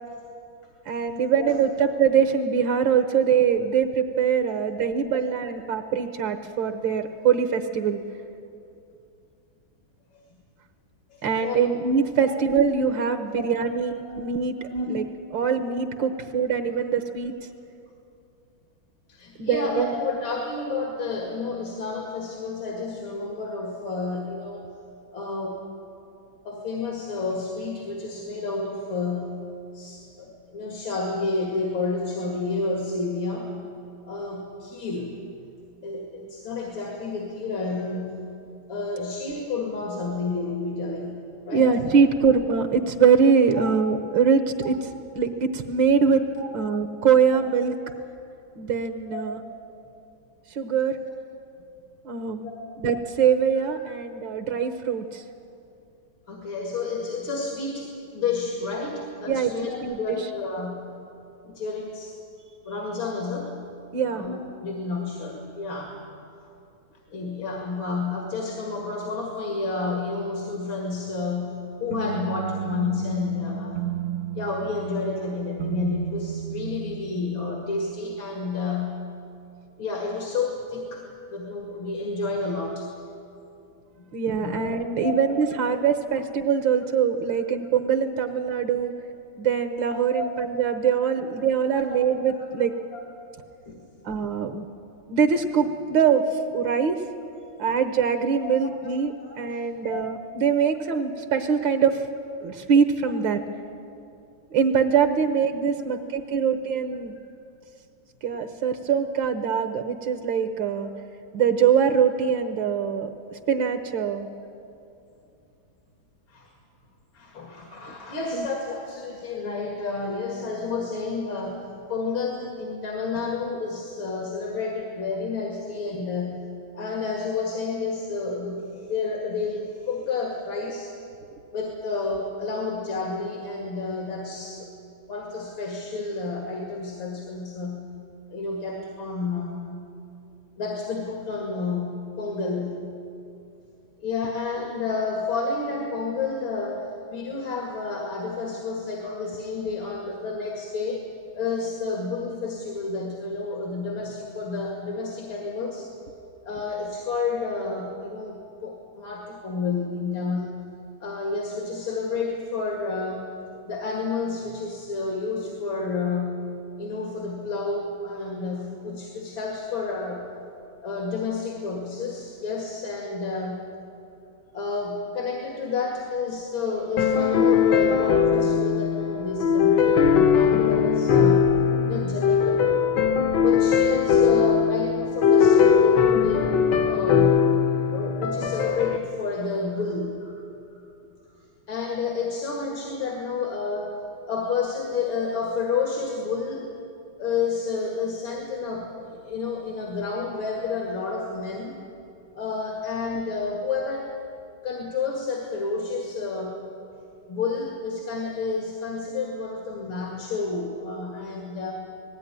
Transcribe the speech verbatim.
And even in Uttar Pradesh and Bihar also they they prepare uh, dahi balla and papri chaats for their holy festival. And in Eid festival, you have biryani, meat, like all meat cooked food, and even the sweets. Yeah, when you Then, were talking about the you know Islamic festivals, I just remember of uh, you know uh, a famous uh, sweet which is made out of uh, s- you know shavige. They call it shavige or sevia, uh, kheer. It- It's not exactly the kheer. I don't. Uh, sheer kurma something they would be telling, right? yeah, cheat kurma. It's very uh, rich. It's like it's made with uh, koya milk, then uh, sugar, um, that sevaya, and uh, dry fruits. Okay, so it's it's a sweet dish, right? Yeah, That's it's a made sweet dish. during uh, during s- Ramzan, is it? Yeah, I'm really not sure. Yeah, yeah. I've, uh, I've just come across one of my uh, you know Muslim friends uh, who had bought once, and uh, yeah, we enjoyed it like anything, and it was really really uh, tasty, and uh, yeah, it was so thick that you know, we enjoyed a lot. yeah, and even this harvest festivals also, like in Pongal in Tamil Nadu, then Lahore in Punjab, they all they all are made with like um, they just cook the f- rice, add jaggery milk, ghee, and uh, they make some special kind of sweet from that. In Punjab, they make this makke ki roti and s- kya- sarson ka daag, which is like uh, the jowar roti and the spinach. Uh, Yes, that's absolutely right. Uh, yes, as you were saying, uh, Pongal in Tamil Nadu is uh, celebrated very nicely, and uh, and as you were saying, yes, uh, the, they're- they'll cook a rice with uh, along with jaggery, and uh, that's one of the special uh, items that's been uh, you know kept on uh, that's been cooked on uh, Pongal. Yeah, and uh, following that Pongal, uh, we do have uh, other festivals like on the same day. On the, the next day is the bull festival that you know the domestic for the domestic animals. Uh, it's called uh, you know po- Martu Pongal in Tamil. Uh, yes, which is celebrated for uh, the animals, which is uh, used for uh, you know for the plow and uh, which which helps for uh, uh, domestic purposes. Yes, and. Uh, uh, connected to that is the is one more uh, important festival that you know they celebrate in Tamil Nadu. That is uh, you know Jallikattu, which is uh, kind of a festival that you know they uh, uh, which is celebrated for the bull, and uh, it's so mentioned that you know uh, a person uh, a ferocious bull is uh, is sent in a you know in a ground where there are a lot of men, uh, and uh, whoever controls that ferocious uh, bull is con- is considered one of the macho, uh, and uh,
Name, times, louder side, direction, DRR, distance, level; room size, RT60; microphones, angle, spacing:
voice 1, 0.9-8.0 11.2-15.0 15.3-17.3 19.4-19.9 41.5-44.7 45.2-46.2 46.5-47.8 48.6-49.4 50.5-51.0 52.1-52.5 52.8-55.2 59.3-59.5 59.8-60.2 63.9-64.2 84.1-88.9 89.4-92.7 94.0-94.7 95.1-96.2 96.5-97.0 97.6-102.1 102.4-103.4 104.5-107.1 108.2-110.9 111.3-114.3 118.3-118.5, right 6 dB, 75° right, 7 dB, 1.7 m, -23 dB
voice 2, 11.1-11.6 12.2-12.3 14.0-14.4 14.7-14.9 16.0-16.1 19.1-24.7 25.1-25.6 26.4-29.4 29.7-33.5 34.0-35.2 35.8-38.2 38.7-41.1 41.5-41.7 43.5-43.7 46.4-46.5 49.1-49.2 49.7-49.8 51.4-51.5 52.4-52.6 53.5-53.9 56.3-60.8 61.4-62.2 62.7-63.6 64.1-66.0 67.1-74.0 74.3-79.0 79.8-82.9 84.0-84.1 84.4-84.7 85.0-85.3 90.1-90.3 91.9-92.0 92.9-93.0 93.7-93.8 98.4-98.5 99.2-100.0 105.7-105.8 116.3-116.5 117.1-126.4 126.7-130.9 131.5-134.7 135.1-137.9 138.3-139.8 140.6-142.8 144.0-151.1 151.3-155.9 156.4-160.5 161.0-163.3 163.6-166.4 166.8-170.3 170.8-173.7 174.5-181.5 181.8-182.8 183.4-186.5 186.8-187.4 187.9-190.4 191.7-194.0 194.3-196.7 197.2-201.7 202.3-204.1 204.6-206.6 207.3-211.7, left 4 dB, 80° left, 0 dB, 2.9 m, -30 dB
sound 1, 70.9-78.2, right 9 dB, 50° right, 1.0 m, -34 dB
sound 2, 177.0-189.0, left 7 dB, 65° left, 1.5 m, -20 dB
19.5 x 16.0 x 10.0 m, 2.7 s
omnidirectional pair, 2.2 m